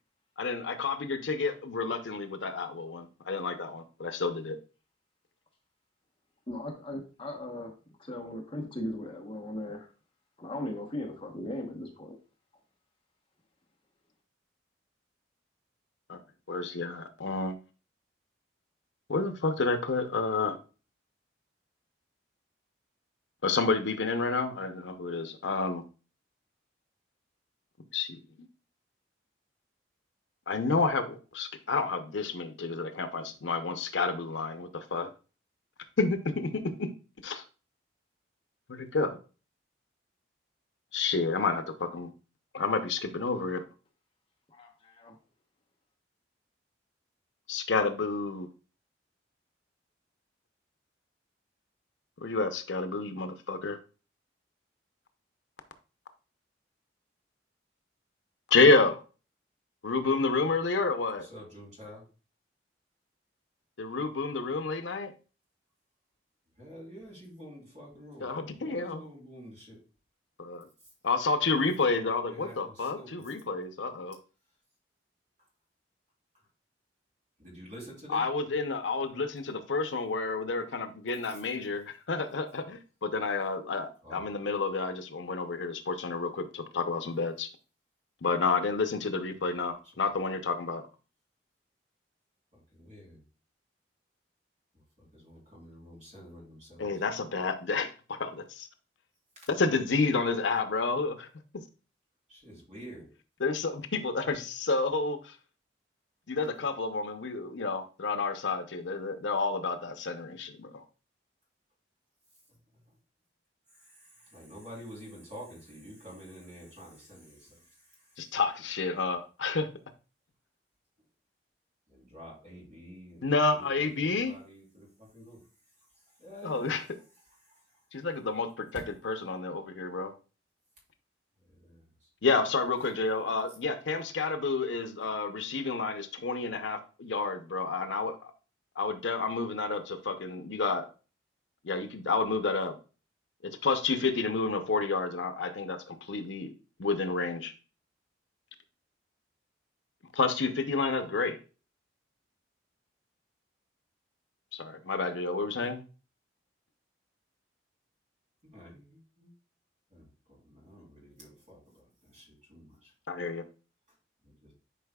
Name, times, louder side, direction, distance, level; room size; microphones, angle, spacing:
voice 1, 0.4-4.6 16.1-16.2 16.5-17.6 19.1-20.6 23.4-25.8 27.9-28.2 30.5-35.1 36.0-36.9 37.2-37.4 38.7-39.2 40.9-42.1 42.5-43.6 47.5-48.5 52.2-53.8 58.5-59.0 59.8-61.3 63.8-65.1 68.2-69.0 70.4-70.7 71.0-74.2 78.1-87.5 88.2-90.8 96.8-98.7 99.5-101.3 103.4-105.4 106.3-110.8 118.2-119.7 123.2-124.4 126.4-126.8 127.9-130.1 132.2-138.3 138.8-140.9 141.6-142.8 143.4-146.5 146.8-147.5 150.1-151.4 154.5-155.8 163.1-163.4, left 4 dB, 85° left, 0.7 m, -30 dB
voice 2, 6.5-7.7 8.0-9.9 10.4-12.2 44.5-45.1, left 1 dB, 30° left, 1.0 m, -38 dB
voice 3, 61.2-62.0 66.6-68.3 68.6-69.8 71.9-73.3 77.4-78.2 84.0-84.2 92.5-93.2 95.0-96.9 102.3-103.1 113.8-117.6 121.9-125.4 126.2-126.8 127.5-127.6 131.6-131.8 135.0-135.1 158.5-159.3 159.9-162.9 164.2-164.5, equal, 40° right, 3.4 m, -48 dB
10.0 x 4.8 x 2.3 m
head